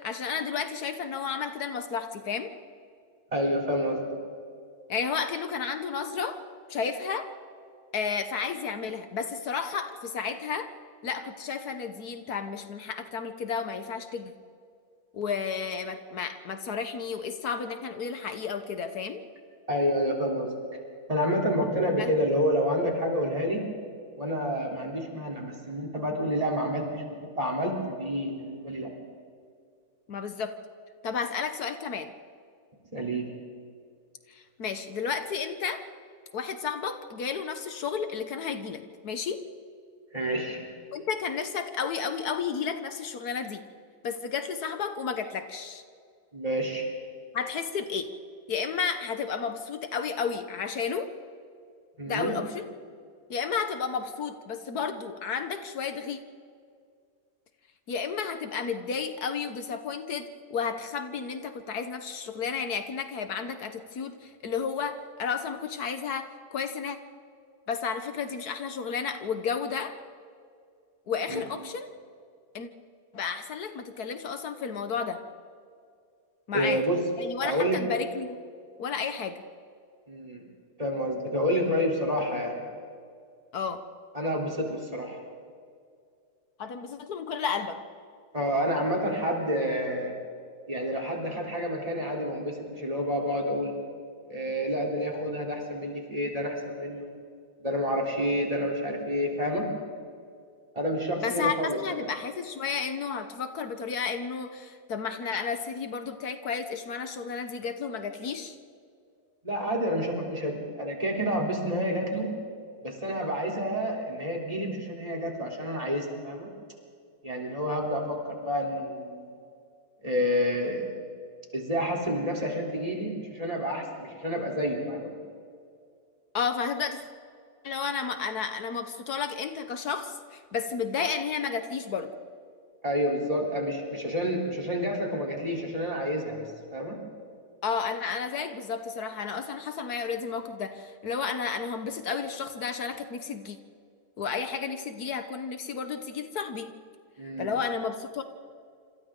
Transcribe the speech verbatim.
عشان انا دلوقتي شايفه ان هو عمل كده لمصلحتي، فاهم؟ ايوه فاهم قصدك. يعني هو اكنه كان عنده نظره شايفها، آه فعايز يعملها. بس الصراحه في ساعتها لا، كنت شايفه ان دي انت مش من حقك تعمل كده وما ينفعش تكذب وما ما, ما تصارحني، وايه الصعب ان احنا نقول الحقيقه وكده، فاهم؟ ايوه ايوه فاهم قصدك. انا عامه مقتنع بكده، اللي هو لو عندك حاجه قولها لي وانا ما عنديش مانع، بس ان انت بقى تقول لي لا ما عملتش وكنت عملت، دي بالنسبه لي لا. ما بالظبط. طب هسألك سؤال كمان. اساليني. ماشي، دلوقتي انت واحد صاحبك جاله نفس الشغل اللي كان هيجيلك، ماشي؟ ماشي. وانت كان نفسك قوي قوي قوي يجيلك نفس الشغلانه دي، بس جات لصاحبك وما جاتلكش. ماشي. هتحس بايه؟ يا اما هتبقى مبسوط قوي قوي عشانه، ده اول اوبشن، يا اما هتبقى مبسوط بس برضو عندك شويه غير، يا اما هتبقى متضايق قوي وديسابوينتد وهتخبي ان انت كنت عايز نفس الشغلانه. يعني اكنك هيبقى عندك اتيتيود اللي هو انا اصلا ما كنتش عايزها، كويس انها بس على فكره دي مش احلى شغلانه والجو ده. واخر اوبشن ان بقى احسن لك ما تتكلمش اصلا في الموضوع ده معاك، يعني ولا حتى تباركني ولا اي حاجه. فاهم قصدك. اقول لك رايي بصراحه يعني. اه انا انبسطت الصراحه. هتنبسط له من كل قلبك. اه انا عامه حد يعني لو حد خد حاجه مكاني عادي بنبسط، مش اللي هو بقى بقعد اقول آه لا ده اللي ياخدها ده احسن مني في ايه، ده انا احسن منه، ده انا ما اعرفش ايه، ده انا مش عارف ايه، فاهمه؟ انا مش شخص بس كده هل خالص. مثلا هتبقى حاسس شويه انه هتفكر بطريقه انه طب ما احنا انا السي في برضو بتاعي كويس، اشمعنى الشغلانه دي جات له وما جاتليش؟ لا عادي، انا مش هبقى مش هبقى. انا كده كده هتبسط ان هي جات له، بس انا هبقى عايزها ان هي تجيلي مش عشان هي جات له، عشان انا عايزها، فاهمه؟ يعني اللي هو هبدا افكر بقى انه آه ازاي احسن من نفسي عشان تجيلي، مش عشان ابقى احسن، مش عشان ابقى زيه، فاهمه؟ اه فهتبدا تف- لو انا م- انا انا مبسوطه لك انت كشخص، بس متضايقه ان هي ما جاتليش برضو. ايوه بالظبط. آه، مش مش عشان مش عشان جات لك وما جاتليش، عشان انا عايزها بس، فاهمه؟ اه انا انا زيك بالظبط صراحه. انا اصلا حصل معايا اوريدي الموقف ده، اللي هو انا انا هنبسط قوي للشخص ده عشان انا كانت نفسي تجيلي، واي حاجه نفسي تجيلي هكون نفسي برضو تيجي لصاحبي. فلو امم انا مبسوطه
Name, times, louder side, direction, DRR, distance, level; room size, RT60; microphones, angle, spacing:
voice 1, 0.0-2.5 4.9-6.4 6.7-7.3 7.9-10.7 11.0-14.3 15.1-19.2 22.0-22.1 30.1-30.6 31.0-32.1 34.3-35.8 36.3-39.4 40.9-43.6 44.0-45.8 47.3-48.1 48.5-51.1 52.1-52.7 53.3-56.2 57.9-67.0 67.7-70.0 71.1-71.9 72.5-72.7 73.1-75.2 76.5-76.8 77.2-78.4 78.8-79.4 83.5-83.8 86.6-87.8 101.2-108.6 126.3-127.1 127.6-132.1 137.6-143.6 144.2-146.7 147.4-148.2, left 6 dB, 75° left, 9 dB, 1.6 m, -32 dB
voice 2, 3.3-4.1 19.7-20.5 21.1-23.6 24.2-28.9 32.9-33.3 40.1-40.7 46.3-46.9 52.0-52.3 71.3-71.4 76.5-77.0 77.4-77.8 80.1-80.5 80.8-82.6 84.1-85.2 88.3-90.1 90.7-93.7 94.3-97.1 97.6-99.7 100.8-102.1 109.4-112.3 112.8-116.5 117.2-119.3 120.0-121.0 121.5-125.1 132.8-136.4 136.7-137.0 147.2-147.5, equal, 20° right, 0 dB, 3.5 m, -29 dB
27.0 x 26.5 x 3.8 m, 2.2 s
omnidirectional pair, 1.7 m